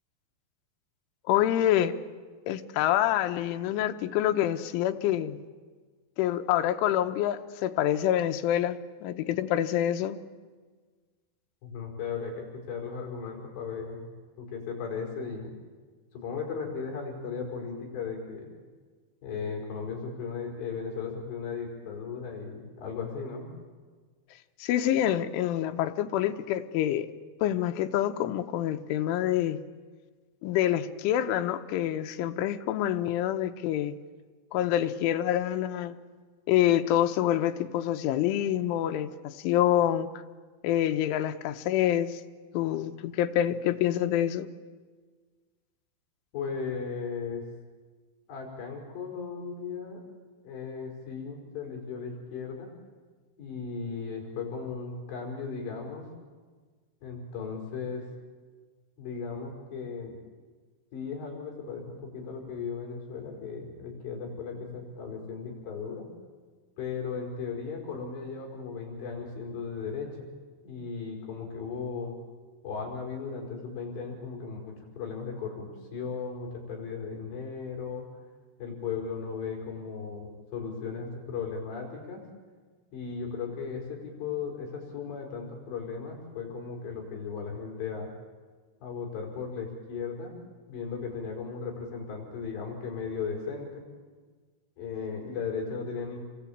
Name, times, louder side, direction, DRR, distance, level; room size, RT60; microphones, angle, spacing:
voice 1, 1.3-1.9 2.5-5.4 6.2-10.2 24.6-27.1 27.4-29.6 30.4-34.0 34.5-36.0 36.5-40.1 40.6-42.2 42.5-44.5, left 11 dB, 90° left, 8 dB, 3.5 m, -26 dB
voice 2, 11.6-14.0 14.4-15.5 16.1-18.5 19.2-23.5 46.3-47.5 48.3-50.0 50.4-52.7 53.4-56.1 57.0-58.1 59.0-60.2 60.9-66.1 66.8-70.3 70.6-72.1 72.6-78.1 78.6-82.3 82.9-88.1 88.8-90.4 90.7-93.8 94.8-96.2, left 5 dB, 65° left, 1 dB, 7.2 m, -36 dB
29.5 x 23.0 x 8.7 m, 1.5 s
omnidirectional pair, 5.4 m